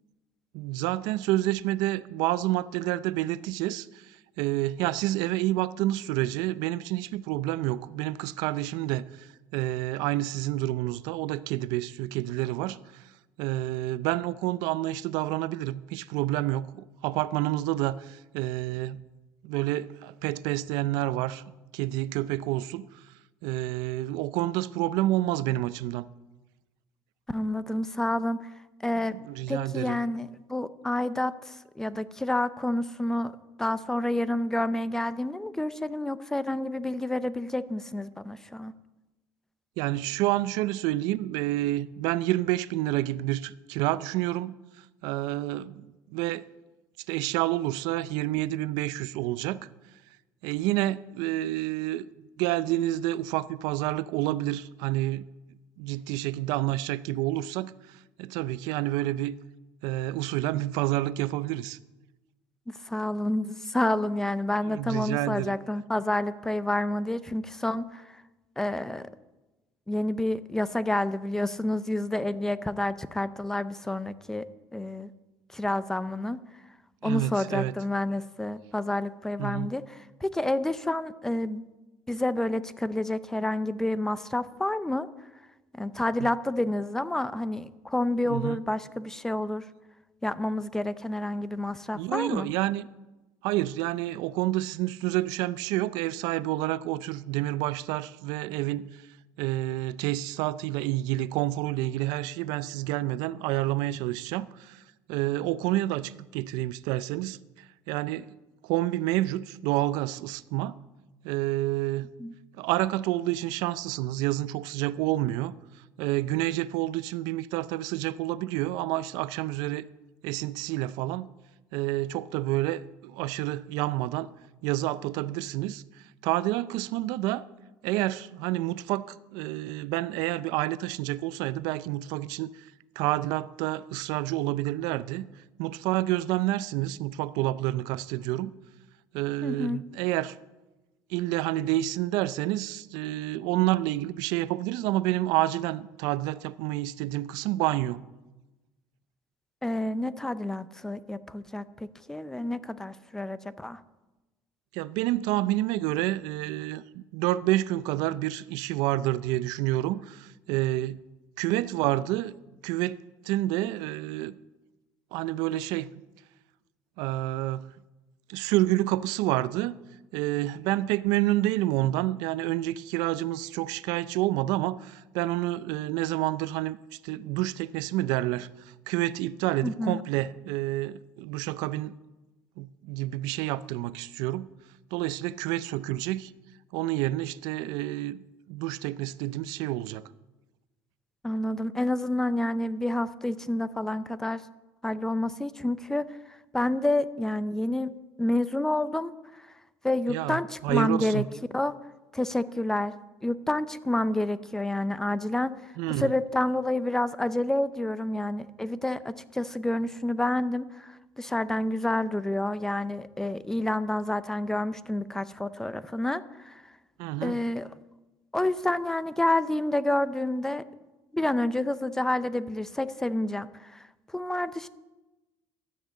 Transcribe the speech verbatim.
Zaten sözleşmede bazı maddelerde belirteceğiz. Ee, ya siz eve iyi baktığınız sürece benim için hiçbir problem yok. Benim kız kardeşim de e, aynı sizin durumunuzda. O da kedi besliyor, kedileri var. Ee, ben o konuda anlayışlı davranabilirim. Hiç problem yok. Apartmanımızda da e, böyle pet besleyenler var. Kedi, köpek olsun. Ee, o konuda problem olmaz benim açımdan. Anladım, sağ olun. Ee, Rica peki ederim. yani bu aidat ya da kira konusunu daha sonra yarın görmeye geldiğimde mi görüşelim yoksa herhangi bir bilgi verebilecek misiniz bana şu an? Yani şu an şöyle söyleyeyim, eee, ben yirmi beş bin lira gibi bir kira düşünüyorum. Eee, ve işte eşyalı olursa yirmi yedi bin beş yüz olacak. E, yine eee, geldiğinizde ufak bir pazarlık olabilir. Hani ciddi şekilde anlaşacak gibi olursak, e, tabii ki hani böyle bir eee usulen bir pazarlık yapabiliriz. Sağ olun, sağ olun, yani ben de tam onu Rica ederim. soracaktım. Pazarlık payı var mı diye. Çünkü son e, yeni bir yasa geldi biliyorsunuz. yüzde elliye kadar çıkarttılar bir sonraki e, kira zammını. Onu Evet, evet. soracaktım ben de size. Pazarlık payı Hı var hı. mı diye. Peki evde şu an e, bize böyle çıkabilecek herhangi bir masraf var mı? Yani tadilatta deniriz ama hani kombi Hı hı. olur, başka bir şey olur. Yapmamız gereken herhangi bir masraf Yo var yo, mı? yani hayır, yani o konuda sizin üstünüze düşen bir şey yok. Ev sahibi olarak o tür demirbaşlar ve evin e, tesisatıyla ilgili, konforuyla ilgili her şeyi ben siz gelmeden ayarlamaya çalışacağım. E, o konuya da açıklık getireyim isterseniz. Yani kombi mevcut, doğalgaz ısıtma. E, Arakat olduğu için şanslısınız. Yazın çok sıcak olmuyor. E, güney cephe olduğu için bir miktar tabii sıcak olabiliyor ama işte akşam üzeri esintisiyle falan ee, çok da böyle aşırı yanmadan yazı atlatabilirsiniz. Tadilat kısmında da eğer hani mutfak e, ben eğer bir aile taşınacak olsaydı belki mutfak için tadilatta ısrarcı olabilirlerdi. Mutfağı gözlemlersiniz. Mutfak dolaplarını kastediyorum. Ee, Hı hı. Eğer ille hani değişsin derseniz e, onlarla ilgili bir şey yapabiliriz ama benim acilen tadilat yapmayı istediğim kısım banyo. Ee, ne tadilatı yapılacak peki ve ne kadar sürer acaba? Ya benim tahminime göre e, dört beş gün kadar bir işi vardır diye düşünüyorum. E, Küvet vardı. Küvetin de e, hani böyle şey e, sürgülü kapısı vardı. E, ben pek memnun değilim ondan. Yani önceki kiracımız çok şikayetçi olmadı ama ben onu e, ne zamandır hani işte duş teknesi mi derler. Küveti iptal Hı edip hı. komple e, duşakabin gibi bir şey yaptırmak istiyorum. Dolayısıyla küvet sökülecek. Onun yerine işte e, duş teknesi dediğimiz şey olacak. Anladım. En azından yani bir hafta içinde falan kadar hallolması iyi. Çünkü ben de yani yeni mezun oldum ve yurttan Ya hayırlı çıkmam olsun. gerekiyor. Teşekkürler. Yurttan çıkmam gerekiyor yani acilen. Bu Hmm. sebepten dolayı biraz acele ediyorum yani. Evi de açıkçası görünüşünü beğendim. Dışarıdan güzel duruyor. Yani e, ilandan zaten görmüştüm birkaç fotoğrafını. Hı hı. Ee, O yüzden yani geldiğimde gördüğümde bir an önce hızlıca halledebilirsek sevineceğim. Bunlar dışında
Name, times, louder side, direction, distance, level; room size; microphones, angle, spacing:
voice 1, 0.5-13.0 13.4-19.0 19.4-21.4 21.7-22.9 23.4-26.1 29.1-30.0 39.8-44.6 45.0-45.9 46.1-46.4 47.1-49.7 50.4-52.1 52.4-55.2 55.8-59.3 59.8-61.8 64.7-65.5 77.0-77.7 79.4-79.7 86.2-86.3 88.3-88.6 91.9-92.9 93.4-98.9 99.4-104.8 105.1-107.4 107.9-108.3 108.6-110.8 111.2-112.1 112.6-115.5 116.0-119.9 120.2-121.3 121.7-124.3 124.6-125.8 126.2-127.4 127.8-132.5 133.0-135.3 135.6-138.5 139.1-140.4 141.1-148.0 154.7-161.0 161.4-162.3 162.6-163.0 163.3-164.3 165.1-165.9 167.0-167.6 168.3-169.7 170.1-178.5 178.9-181.9 182.6-184.5 184.9-186.3 186.7-188.2 188.5-190.0 200.1-201.3 205.8-206.1 217.0-217.4, right 16 dB, 80° right, 0.5 m, -29 dB
voice 2, 27.3-28.5 28.8-29.2 29.5-33.3 33.6-38.7 62.7-68.1 68.6-69.1 69.9-74.5 74.7-75.1 75.5-76.4 77.0-81.6 82.1-85.1 85.7-89.7 90.2-92.5 112.2-112.3 139.4-139.8 149.6-153.8 179.6-180.0 191.2-194.4 194.8-197.9 198.2-199.5 199.8-201.8 202.1-202.9 203.2-216.6 217.2-217.7 218.3-220.6 221.1-224.7, left 1 dB, 5° left, 0.5 m, -29 dB
12.0 x 10.0 x 8.3 m
cardioid pair, 140°, 7 cm